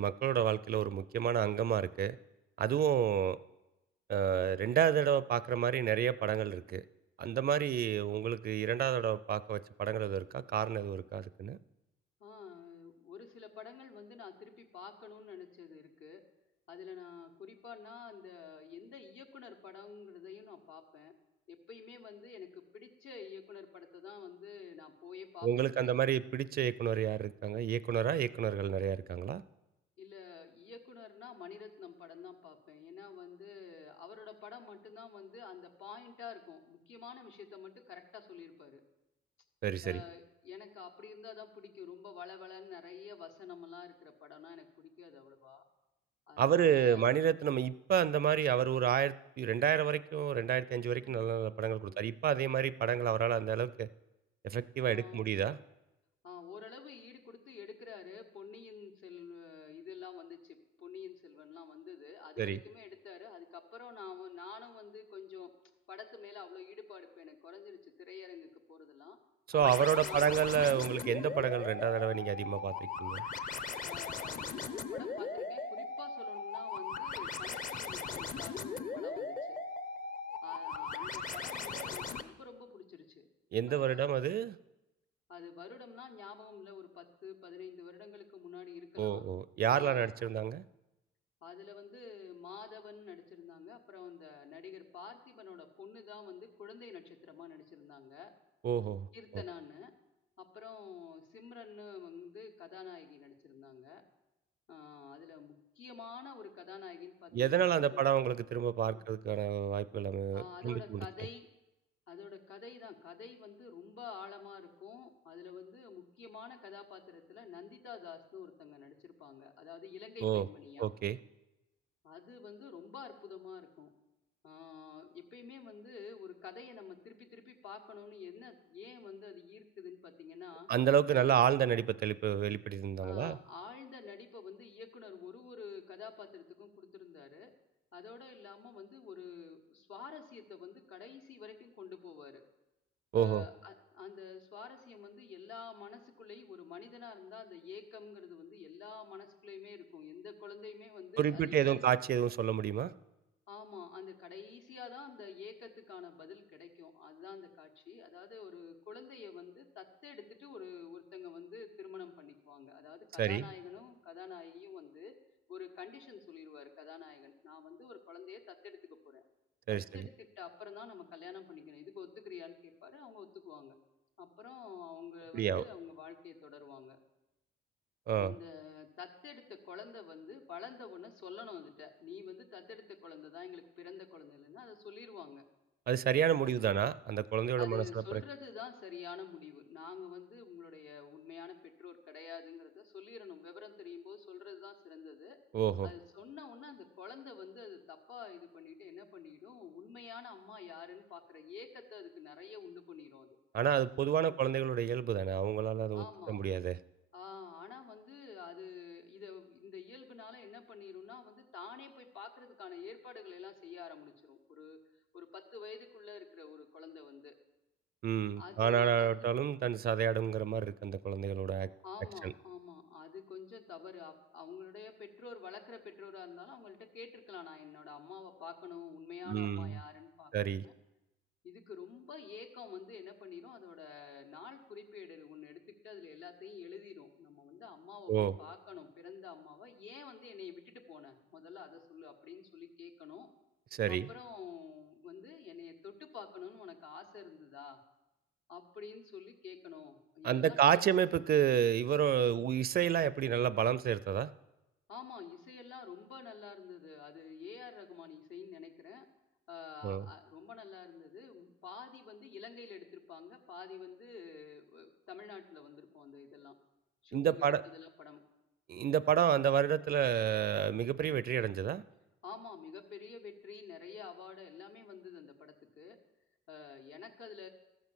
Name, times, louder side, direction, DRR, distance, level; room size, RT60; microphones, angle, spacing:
voice 1, 0.0-2.2 2.6-3.4 4.1-6.8 7.2-11.6 25.4-29.4 39.6-40.0 46.4-53.9 54.4-55.6 62.4-62.6 69.5-72.7 73.0-73.2 83.5-84.6 89.0-90.6 98.6-99.1 107.3-111.0 120.2-120.5 120.8-121.2 130.7-133.4 143.1-143.4 151.2-152.9 163.2-163.4 169.7-170.0 175.3-175.6 178.1-178.3 185.9-187.8 188.1-188.2 195.5-195.9 203.5-206.8 218.0-221.7 222.2-222.3 229.3-229.7 230.3-230.6 238.1-238.3 243.7-244.1 250.2-254.3 259.8-260.0 267.1-267.6 268.7-271.8, right 9 dB, 50° right, 18 dB, 0.4 m, -30 dB
voice 2, 12.2-16.2 16.7-21.1 21.5-25.9 30.0-38.8 39.8-45.6 46.3-47.1 51.0-51.2 51.9-52.1 54.8-55.3 56.2-65.5 65.9-69.2 69.5-70.4 71.3-71.5 73.8-79.6 80.4-83.3 83.7-84.2 85.3-89.2 89.7-90.3 91.4-98.3 99.1-99.9 100.4-104.0 104.7-108.4 108.9-109.1 110.3-111.5 112.1-120.9 122.0-123.9 124.4-130.7 131.1-131.4 133.0-137.5 137.9-142.4 143.1-151.8 153.5-165.2 165.5-169.2 169.7-173.7 174.2-177.0 178.1-185.4 186.4-186.8 187.6-195.4 195.8-203.4 204.2-204.4 205.9-206.5 207.1-214.8 215.1-217.3 218.3-219.7 221.7-230.7 231.4-243.3 243.9-247.8 248.5-250.8 252.1-252.4 254.9-259.1 259.5-266.5 267.0-268.2 272.2-276.0 276.5-277.5, left 7 dB, 75° left, 4 dB, 1.5 m, -49 dB
sound 1, 69.6-82.2, left 5 dB, 40° left, 0.8 m, -39 dB
14.0 x 6.2 x 7.1 m, 0.95 s
cardioid pair, 90°, 20 cm